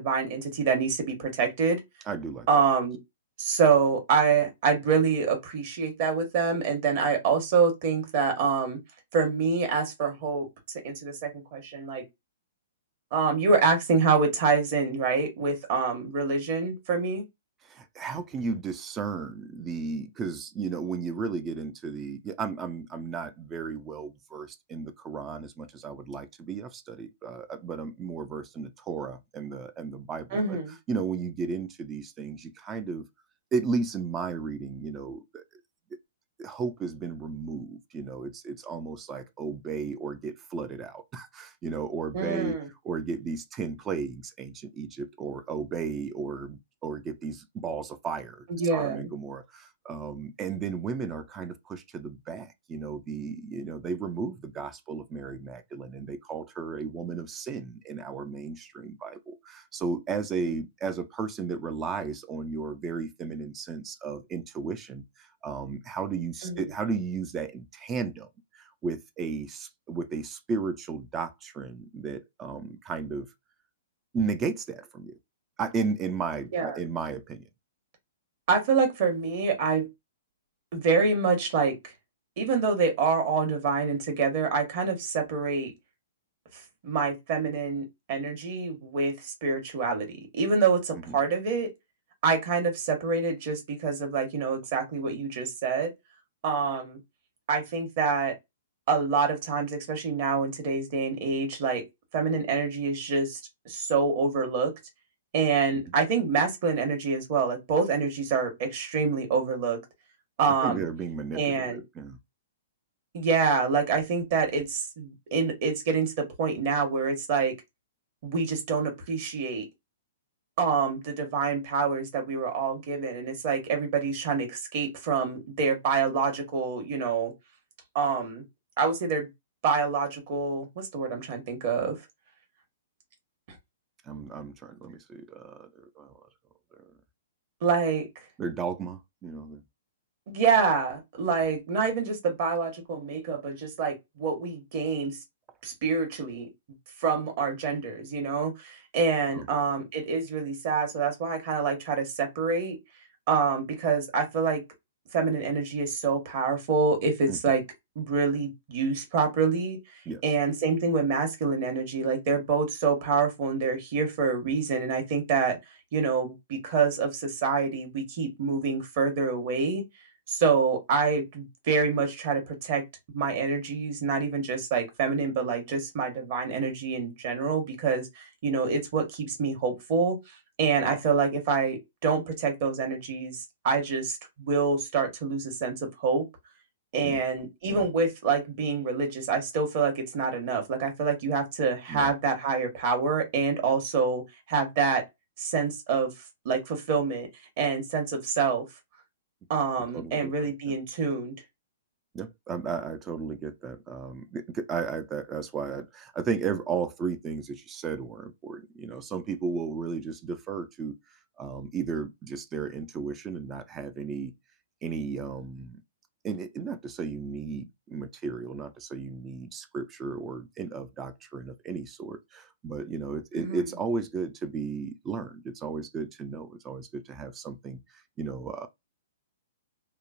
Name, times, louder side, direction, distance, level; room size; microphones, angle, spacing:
voice 1, 0.0-1.8 2.5-3.0 3.4-8.8 9.1-10.5 10.8-12.0 13.1-17.2 30.3-30.7 42.1-42.7 48.5-49.1 66.4-66.7 76.5-76.8 78.5-79.9 80.7-81.9 82.4-85.7 86.5-91.7 92.2-95.9 96.4-97.0 97.5-98.3 98.9-101.8 102.1-103.4 103.6-104.7 105.3-109.8 110.4-110.9 111.3-111.8 113.1-117.5 118.2-119.7 120.6-127.3 127.9-128.4 128.8-129.3 129.6-132.0 137.6-138.1 140.3-145.2 145.6-146.5 147.0-152.8 153.3-154.6 155.1-157.6 157.9-165.6 165.9-169.8 170.3-180.2 180.6-186.3 186.9-195.0 195.4-196.1 196.4-197.3 197.6-198.6 199.5-201.4 223.3-223.6, right 5 dB, 40° right, 1.1 m, -26 dB
voice 2, 2.1-2.5 17.7-30.6 30.9-33.1 33.5-35.4 36.4-42.6 42.8-73.3 74.1-75.2 75.6-77.5 91.1-91.2 110.6-112.2 134.1-136.1 136.7-136.9 138.4-139.6 149.3-149.5 157.3-157.4 160.1-160.2 187.0-187.2 187.7-187.9 191.9-192.1 199.8-200.3 200.7-200.8 202.1-211.0 211.4-214.3 214.8-215.8 216.2-228.7, right 5 dB, 15° right, 0.3 m, -34 dB
3.0 x 2.0 x 2.3 m
hypercardioid pair, 155°, 0 cm